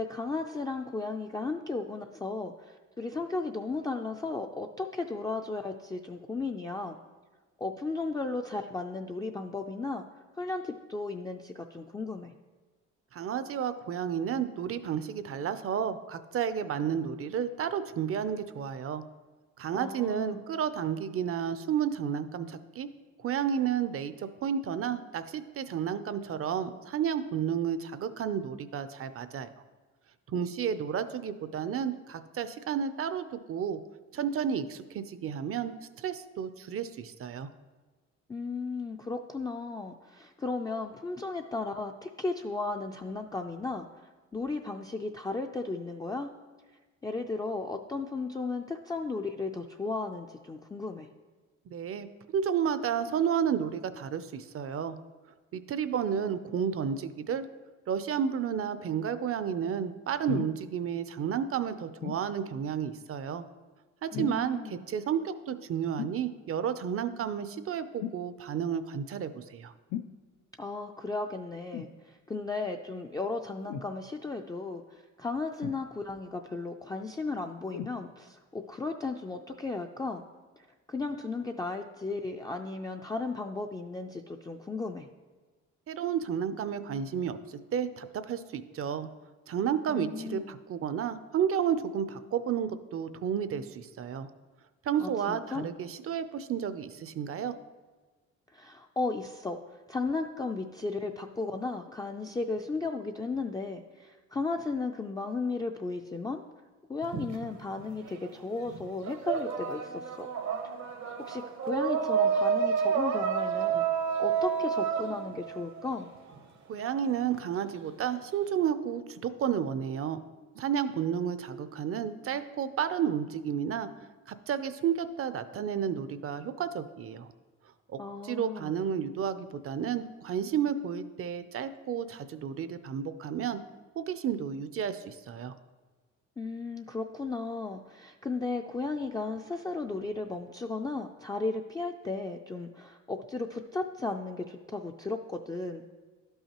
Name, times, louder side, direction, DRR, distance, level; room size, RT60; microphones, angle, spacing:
voice 1, 0.0-6.9 7.6-10.0 10.4-12.3 19.7-20.4 38.3-43.8 44.3-46.3 47.0-51.1 64.1-64.8 70.6-80.2 80.6-85.1 89.9-90.6 95.0-95.7 98.5-106.4 106.9-110.3 111.2-113.8 114.2-116.1 128.0-128.7 136.4-145.8, left 3 dB, 15° left, 2 dB, 0.3 m, -35 dB
voice 2, 13.1-19.0 19.6-22.9 23.2-29.5 30.3-33.8 34.1-37.5 51.7-52.1 52.3-55.0 55.5-57.5 57.9-63.5 64.0-69.7 85.9-89.1 89.5-94.3 94.9-97.5 116.7-120.2 120.6-123.9 124.3-127.3 127.9-133.6 134.0-135.5, right 8 dB, 50° right, 12 dB, 0.5 m, -32 dB
sound 1, 60.3-60.6 62.0-62.3 64.1-64.5 66.0-66.2 68.0-68.3 69.9-70.2 71.7-72.0 73.7-73.9 75.6-76.2 77.7-78.0 78.8-78.9, left 8 dB, 75° left, 0.5 m, -37 dB
sound 2, 107.0-108.3 108.6-116.4, right 7 dB, 70° right, 0.9 m, -30 dB
11.5 x 5.6 x 2.9 m, 1.3 s
cardioid pair, 90°, 30 cm